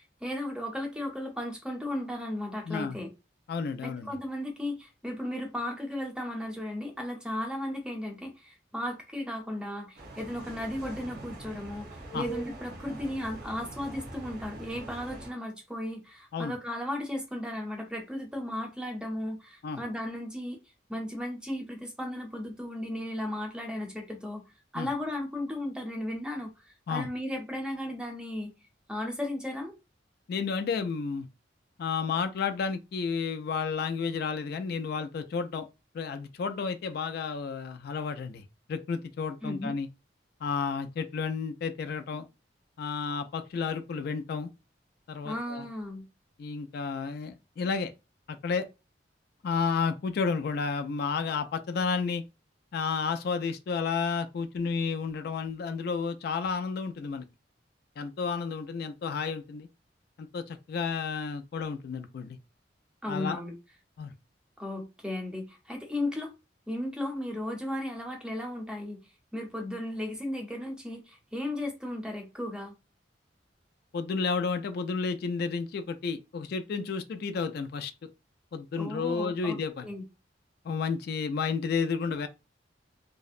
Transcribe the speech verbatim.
ఏదో ఒకటి ఒకళ్ళకి ఒకళ్ళు పంచుకుంటూ ఉంటారనమాట ఆ! అట్లయితే. అవునండి. అయితే అవునండి. కొంతమందికి ఇప్పుడు మీరు పార్క్‌కి వెళ్తామన్నారు చూడండి. అలా చాలా మందికేంటంటే పార్క్‌కి కాకుండా ఏదైనా ఒక నది ఒడ్డున కూర్చోవడము, ఆ! లేదంటే ప్రకృతిని ఆ ఆస్వాదిస్తూ ఉంటారు. ఏ బాధొచ్చినా మర్చిపోయి అవును. అదొక అలవాటు చేసుకుంటారనమాట. ప్రకృతితో మాట్లాడడము, ఆ! ఆహ్, దాని నుంచి మంచి మంచి ప్రతిస్పందన పొందుతూ ఉండి నేనిలా మాట్లాడాను చెట్టుతో, అలా హ్మ్. గూడా అనుకుంటూ ఉంటారు. నేను విన్నాను. ఆ! ఆహ్, మీరెప్పుడైనా గానీ దాన్ని అనుసరించారా? నేను అంటే హ్మ్, ఆహ్, మాట్లాడడానికి వాళ్ళ లాంగ్వేజ్ రాలేదు గానీ, నేను వాళ్ళతో చూడడం, ప్ర అది చూడడం అయితే బాగా అలవాటండి. ప్రకృతి చూడటం హుహు. కానీ, ఆహ్, చెట్ల వెంటే తిరగటం, ఆహ్, పక్షుల అరుపులు వినటం, తర్వాత ఆ! ఇంకా ఇలాగే అక్కడే ఆహ్, కూర్చోడమనుకోండి. ఆహ్, బాగా ఆ పచ్చదనాన్ని ఆహ్, ఆస్వాదిస్తూ అలా కూర్చొని ఉండడం అన్ అందులో చాలా ఆనందం ఉంటుంది మనకి. ఎంతో ఆనందం ఉంటుంది. ఎంతో హాయి ఉంటుంది. ఎంతో చక్కగా కూడా ఉంటుందనుకోండి. అలా అవునవును. అవును. ఓకే అండి. అయితే ఇంట్లో, ఇంట్లో మీ రోజువారీ అలవాట్లెలా ఉంటాయి? మీరు పొద్దున్న లెగిసిన దగ్గర నుంచి ఏం జేస్తూ ఉంటారు ఎక్కువగా? పొద్దున్న లేవడం అంటే పొద్దున్న లేచిన దగ్గర నుంచి ఒక టీ. ఒక చెట్టుని చూస్తూ టీ తాగుతాను ఫస్ట్. పొద్దున్న ఓహ్! రోజు ఇదే ఓకే. పని. ఓ మంచి మా ఇంటి ఎదురుగుండా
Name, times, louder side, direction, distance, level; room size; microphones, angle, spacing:
voice 1, 0.2-3.1 3.8-20.6 20.9-24.4 24.7-26.5 26.9-28.5 28.9-29.7 39.4-39.8 45.2-46.1 63.0-63.6 64.6-66.3 66.7-69.0 69.3-72.7 78.8-80.0, left 1 dB, 5° right, 0.6 m, -35 dB
voice 2, 2.6-3.0 3.5-4.2 12.1-12.3 16.3-16.6 19.6-19.8 24.7-24.9 26.9-27.1 30.3-31.3 31.8-35.6 35.9-38.4 38.7-39.9 40.4-42.3 42.8-44.5 45.1-45.7 46.4-47.9 48.3-48.6 49.4-52.2 52.7-57.2 58.0-59.7 60.2-62.4 63.1-63.4 64.0-64.1 73.9-77.9 78.5-79.9 80.6-82.3, left 5 dB, 60° left, 0.3 m, -31 dB
sound 1, 10.0-15.3, right 2 dB, 55° right, 0.9 m, -43 dB
2.6 x 2.0 x 2.4 m
head